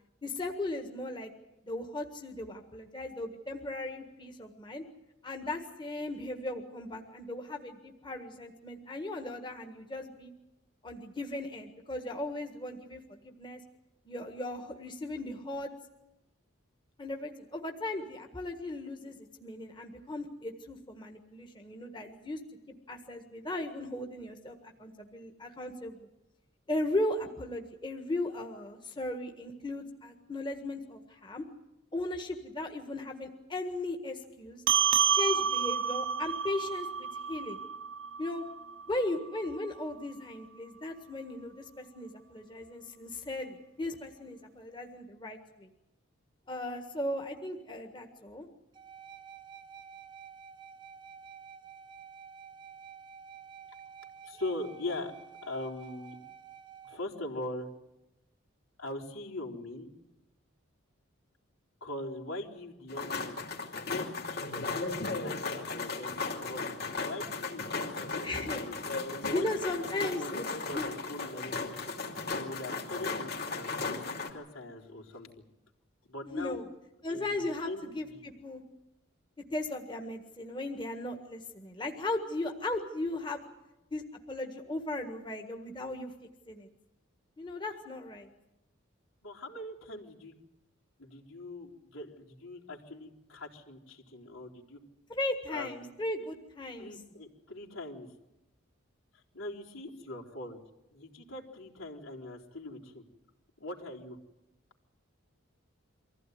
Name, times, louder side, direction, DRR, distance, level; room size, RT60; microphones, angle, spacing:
voice 1, 0.2-1.3 1.6-4.8 5.2-10.3 10.8-13.6 14.1-15.7 17.0-22.4 22.9-26.0 26.7-31.4 31.9-34.6 35.1-37.6 38.2-38.4 38.9-45.7 46.5-48.5 68.2-68.6 69.3-70.2 70.7-70.9 76.2-76.6 77.0-78.6 79.5-83.4 83.9-86.1 86.5-86.7 87.4-88.3 95.1-96.9, left 2 dB, 20° left, 4 dB, 1.6 m, -37 dB
sound 1, 34.7-39.5, right 7 dB, 70° right, 1.0 m, -30 dB
sound 2, 48.7-57.0, right 6 dB, 20° right, 1.1 m, -50 dB
voice 2, 54.2-55.1 55.4-56.2 56.8-57.7 58.8-59.9 61.8-64.7 65.2-66.6 67.0-69.8 70.0-71.8 72.2-75.4 76.1-76.6 77.1-78.2 89.2-90.3 91.0-94.8 95.5-95.9 96.8-98.1 99.1-100.6 100.9-103.0 103.6-104.2, left 2 dB, 85° left, -2 dB, 4.0 m, -42 dB
sound 3, 62.9-74.3, left 3 dB, 50° left, 2.8 m, -36 dB
24.5 x 15.5 x 9.4 m, 0.95 s
head